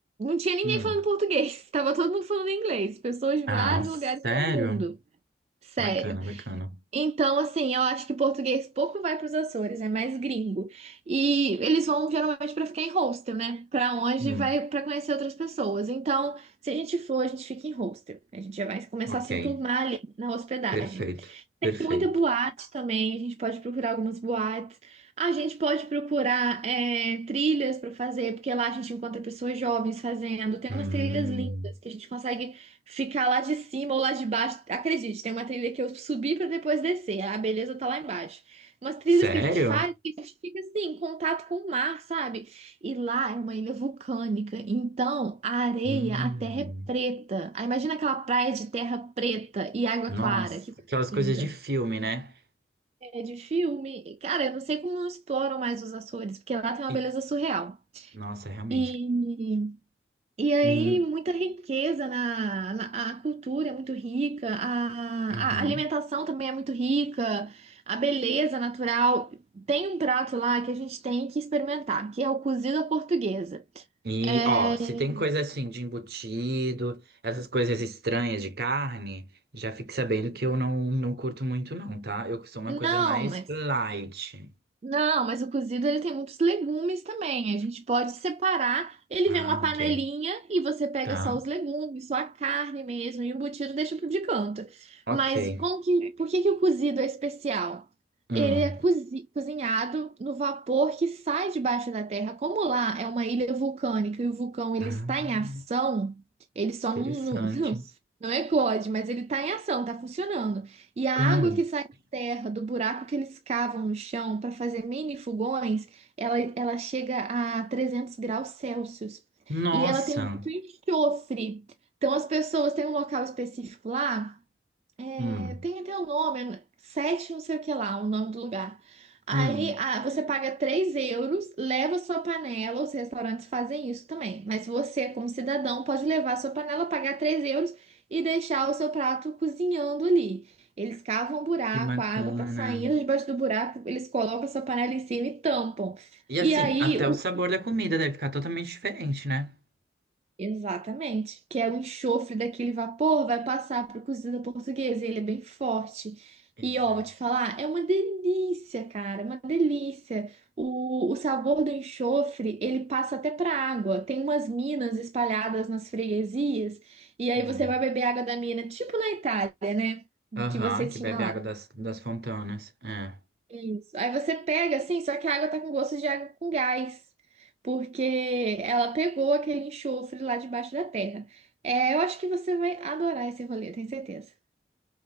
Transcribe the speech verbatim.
Não tinha ninguém falando Hum. português, tava todo mundo falando inglês, pessoas de Ah, vários lugares do sério? mundo. Sério. Bacana, bacana. Então, assim, eu acho que português pouco vai para os Açores, é mais gringo. E eles vão geralmente para ficar em hostel, né? Para onde Hum. vai para conhecer outras pessoas. Então, se a gente for, a gente fica em hostel. A gente já vai começar a Ok. se enturmar ali na hospedagem. Perfeito. Tem muita Perfeito. boate também, a gente pode procurar algumas boates. A gente pode procurar é, trilhas para fazer, porque lá a gente encontra pessoas jovens fazendo. Tem umas trilhas Hum. lindas que a gente consegue ficar lá de cima ou lá de baixo. Acredite, tem uma trilha que eu subi para depois descer. A beleza tá lá embaixo. Umas trilhas que a gente Sério? faz que a gente fica assim, em contato com o mar, sabe? E lá é uma ilha vulcânica. Então, a areia, a terra é Hum. preta. Aí imagina aquela praia de terra preta e água clara. Que Nossa, coisa aquelas coisas de linda. filme, né? É de filme. Cara, eu não sei como não exploram mais os Açores, porque lá tem uma E- beleza surreal. Nossa, realmente. E e aí, Hum. muita riqueza na, na a cultura é muito rica, a, a Uhum. alimentação também é muito rica, a beleza natural. Tem um prato lá que a gente tem que experimentar, que é o cozido à portuguesa. E, ó, se É, tem coisa assim de embutido, essas coisas estranhas de carne, já fique sabendo que eu não, não curto muito, não, tá? Eu sou uma coisa não, mais mas light. não, mas o cozido ele tem muitos legumes também. A gente pode separar. Ele vem uma Ah, ok. panelinha e você pega só Tá. os legumes, só a carne mesmo, e o embutido deixa pro de canto. Ok. Mas como que, por que que o cozido é especial? Ele é Hum. cozi- cozinhado no vapor que sai debaixo da terra. Como lá é uma ilha vulcânica e o vulcão ele está em Ah, ação, ele só não, não, interessante. não eclode, mas ele está em ação, está funcionando. E a água que Hum. sai da terra, do buraco que eles cavam no chão para fazer mini fogões, ela, ela chega a trezentos graus Celsius. E ela tem Nossa. muito enxofre. Então as pessoas têm um local específico lá. É, Hum. tem até o nome, sete não sei o que lá, o nome do lugar. Aí Hum. ah, você paga três euros, leva sua panela, os restaurantes fazem isso também. Mas você, como cidadão, pode levar sua panela, pagar três euros e deixar o seu prato cozinhando ali. Eles cavam um Que buraco, a água tá bacana. saindo debaixo do buraco, eles colocam a sua panela em cima e tampam. E E assim, aí até o sabor da comida deve ficar totalmente diferente, né? exatamente, que é o enxofre daquele vapor, vai passar para o cozido português, e ele é bem forte. E ó, vou te Exato. falar, é uma delícia, cara, uma delícia. O, o sabor do enxofre, ele passa até para água. Tem umas minas espalhadas nas freguesias, e aí você vai Hum. beber água da mina, tipo na Itália, né? Que você Aham, que tinha bebe água lá. das, das fontanas. É. Isso. Aí você pega assim, só que a água tá com gosto de água com gás, porque ela pegou aquele enxofre lá debaixo da terra. É, eu acho que você vai adorar esse rolê, tenho certeza.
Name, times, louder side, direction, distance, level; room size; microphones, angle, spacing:
voice 1, 0.2-4.9 5.6-6.4 6.9-21.0 21.3-31.5 31.9-39.9 40.2-50.6 51.1-51.5 53.0-58.1 58.7-59.8 60.4-73.8 74.3-75.0 82.7-83.4 84.8-97.8 98.3-106.1 106.6-107.8 108.2-111.8 112.1-119.2 119.7-120.6 120.9-121.6 122.0-124.4 125.0-147.2 150.4-170.0 170.3-171.4 173.5-177.0 177.4-184.3, right 4 dB, 35° right, 0.3 m, -29 dB
voice 2, 3.5-3.9 4.2-4.9 5.8-6.8 14.2-14.5 19.1-19.6 20.7-21.3 21.6-22.1 30.7-31.7 39.2-39.8 45.8-46.9 50.1-50.5 50.9-52.4 56.9-57.0 58.1-58.9 60.6-61.0 65.3-65.8 74.0-79.3 79.5-84.5 89.3-90.0 91.0-91.4 95.1-95.6 98.3-98.7 104.8-105.6 107.0-107.8 111.2-111.6 119.5-120.4 125.2-125.6 129.3-129.8 141.7-142.9 146.3-149.5 156.6-157.0 167.4-167.7 170.4-173.2, right 2 dB, 60° right, 0.9 m, -30 dB
5.2 x 3.2 x 2.2 m
head